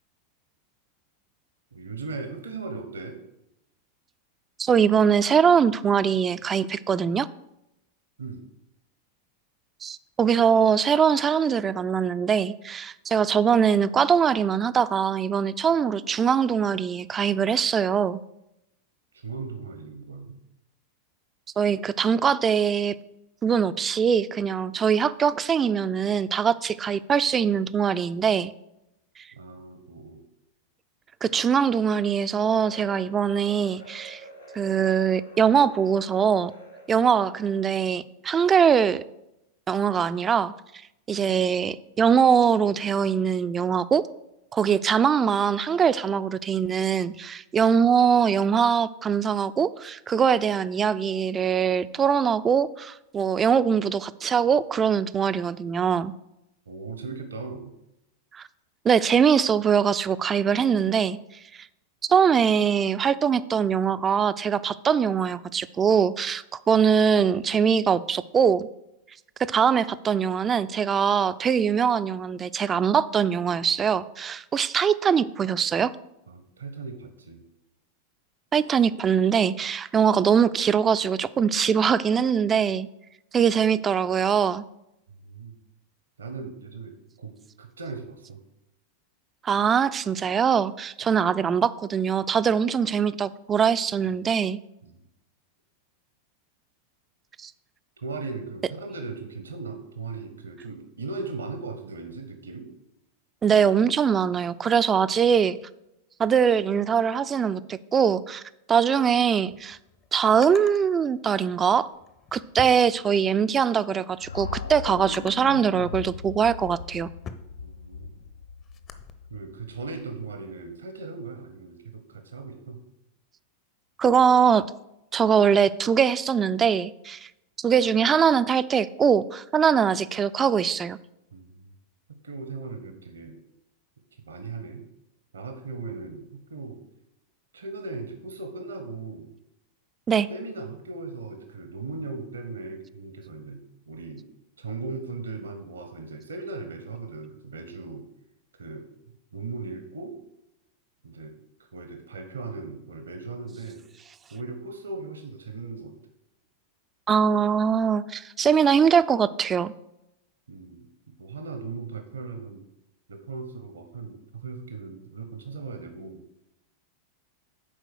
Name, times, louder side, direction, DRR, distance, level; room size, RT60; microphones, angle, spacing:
voice 1, 1.7-3.2 8.2-8.4 19.1-20.4 29.3-30.2 56.7-57.7 76.3-77.4 85.2-85.6 86.2-88.4 94.8-95.0 98.0-102.7 117.6-118.2 119.3-122.8 131.3-131.7 132.1-133.4 134.1-134.8 135.3-136.8 137.5-139.3 140.3-144.2 144.6-148.1 148.6-148.9 149.3-150.2 151.0-153.8 154.3-156.0 160.5-162.7 163.1-166.2, right 4 dB, 70° right, 7 dB, 0.8 m, -38 dB
voice 2, 4.6-7.3 9.8-18.2 21.6-23.0 23.4-28.5 31.2-34.2 34.5-36.5 36.9-39.0 39.7-40.5 41.1-44.1 44.5-56.1 58.3-58.4 58.8-61.2 62.1-68.7 69.4-75.9 78.5-82.9 83.3-84.6 89.4-94.6 97.4-97.5 103.4-105.6 106.2-108.4 108.7-109.8 110.1-111.9 112.3-117.1 124.0-124.6 125.1-127.3 127.6-131.0 140.1-140.3 157.1-159.7, right 7 dB, 20° right, 15 dB, 0.3 m, -22 dB
sound 1, 32.4-37.8, right 2 dB, 85° left, 1.5 m, -47 dB
Drawer open or close, 109.2-110.8 111.9-113.5 114.0-115.6 116.3-119.1, left 5 dB, 30° left, 0.6 m, -45 dB
sucked into classroom, 114.2-120.3, left 5 dB, 70° left, 0.3 m, -38 dB
7.4 x 4.7 x 6.4 m, 0.87 s
figure-of-eight pair, 90°, 0 cm